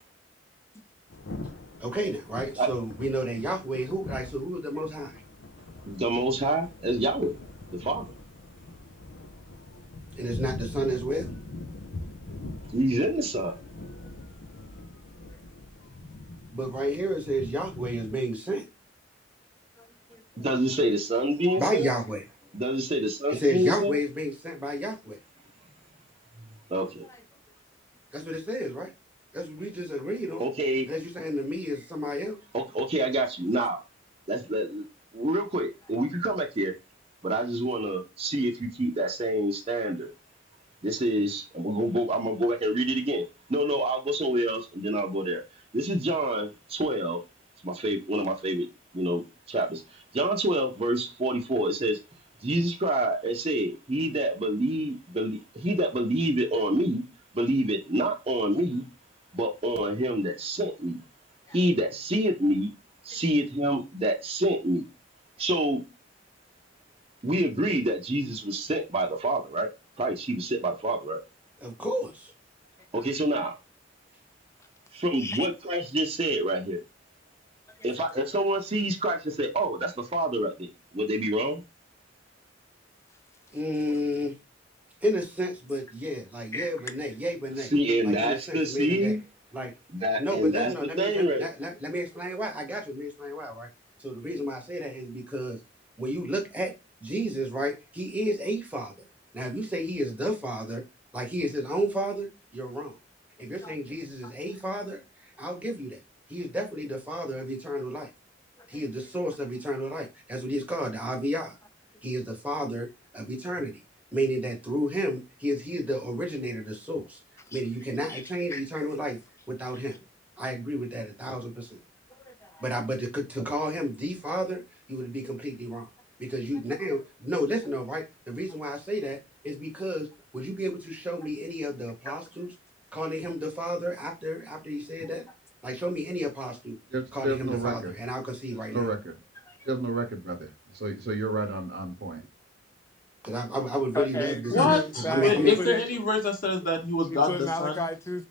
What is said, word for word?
Okay, then, right? So we know that Yahweh, who, like, so who is the Most High? The Most High is Yahweh, the Father. And it's not the Son as well? He's in the Son. But right here it says Yahweh is being sent. Does it say the Son being by sent? By Yahweh. Does it say the Son? It says being Yahweh sent? Is being sent by Yahweh. Okay. That's what it says, right? That's what we just agreed on. Okay. As you saying to me is somebody else. Okay, I got you. Now, let's let real quick, and we can come back here, but I just want to see if you keep that same standard. This is I'm gonna go. I'm gonna go back and read it again. No, no, I'll go somewhere else, and then I'll go there. This is John twelve. It's my favorite, one of my favorite, you know, chapters. John twelve, verse forty-four. It says, Jesus cried and said, "He that believe, believe, he that believeth on me, believeth not on me, but on him that sent me. He that seeth me, seeth him that sent me." So we agree that Jesus was sent by the Father, right? Christ, he was sent by the Father, right? Of course. Okay, so now, from what Christ just said right here, if I, if someone sees Christ and say, "Oh, that's the Father right there," would they be wrong? Mm, in a sense, but yeah, like yeah, but nay, yeah, but nay. See, and like, that's the see, like that. No, but that's no, no, let, me, right? let, let, let me explain why. I got you. Let me explain why, right? So the reason why I say that is because when you look at Jesus, right, he is a Father. Now, if you say he is the Father, like he is his own Father, you're wrong. If you're saying Jesus is a Father, I'll give you that. He is definitely the Father of eternal life. He is the source of eternal life. That's what he's called, the Aviyah. He is the Father of eternity, meaning that through him, he is he is the originator, the source. Meaning you cannot attain eternal life without him. I agree with that a thousand percent. But I but to, to call him the Father, you would be completely wrong. Because you now, no, listen though, right? The reason why I say that is because would you be able to show me any of the apostles calling him the Father after after he said that? Like, show me any apostle there's, calling there's him no the record. Father, and I'll concede right no now. No record. There's no record, brother. So, so you're right on on point. Because I, I, I would really okay. love to. What? I mean, is there any verse that says that he was God the Son?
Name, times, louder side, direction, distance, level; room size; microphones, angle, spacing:
Thunder / Rain, 1.1-18.1, left 2 dB, 90° left, 0.6 m, -42 dB
voice 1, 1.8-5.2 10.2-11.3 16.5-18.7 21.6-22.2 23.3-25.2 28.1-28.9 29.3-30.4 30.9-32.4 71.6-72.3 83.5-84.4 85.0-87.7 88.0-89.2 89.5-89.7 90.2-93.7 94.0-95.6 96.0-96.7 97.0-99.1 99.3-100.8 101.1-103.0 103.4-105.0 105.4-106.0 106.3-108.1 108.7-111.6 112.0-112.9 113.1-113.8 114.1-117.2 117.5-119.2 119.5-120.0 120.4-121.8 122.6-124.6 124.9-125.9 126.2-129.2 129.4-132.5 132.9-135.2 135.6-136.8 137.1-138.9 143.2-145.6, equal, 10° right, 1.0 m, -31 dB
voice 2, 5.9-7.3 7.8-8.1 12.7-13.5 20.4-21.9 22.5-24.0 26.7-27.1 30.4-30.9 32.5-33.8 34.3-34.9 35.1-36.7 37.2-40.1 40.8-43.2 43.5-45.4 45.7-47.2 47.6-48.7 48.9-52.0 52.4-57.0 57.3-58.9 59.3-61.0 61.5-62.7 63.0-64.8 65.4-65.8 67.2-69.7 70.0-71.2 72.9-73.5 74.9-76.8 77.8-81.6 87.6-89.2 89.9-91.5, right 1 dB, 30° right, 0.7 m, -27 dB
voice 3, 19.8-20.5 20.7-20.8 21.4-21.6 27.0-27.2 61.5-61.6 63.1-63.2 72.9-73.1 75.2-75.5 77.8-77.9 78.2-78.3 83.9-84.0 86.5-86.7 94.2-94.4 103.4-103.7 104.2-104.3 108.6-108.8 117.5-117.6 118.1-118.6 119.7-119.8 122.1-122.6 132.1-132.2 139.4-139.7 143.9-145.9 147.1-148.3, left 1 dB, 15° left, 0.5 m, -35 dB
voice 4, 136.9-137.9 138.7-139.1 139.7-140.5 140.8-142.2, right 2 dB, 60° right, 0.8 m, -30 dB
voice 5, 144.5-147.8, left 3 dB, 50° left, 1.0 m, -25 dB
3.8 x 2.6 x 3.3 m
head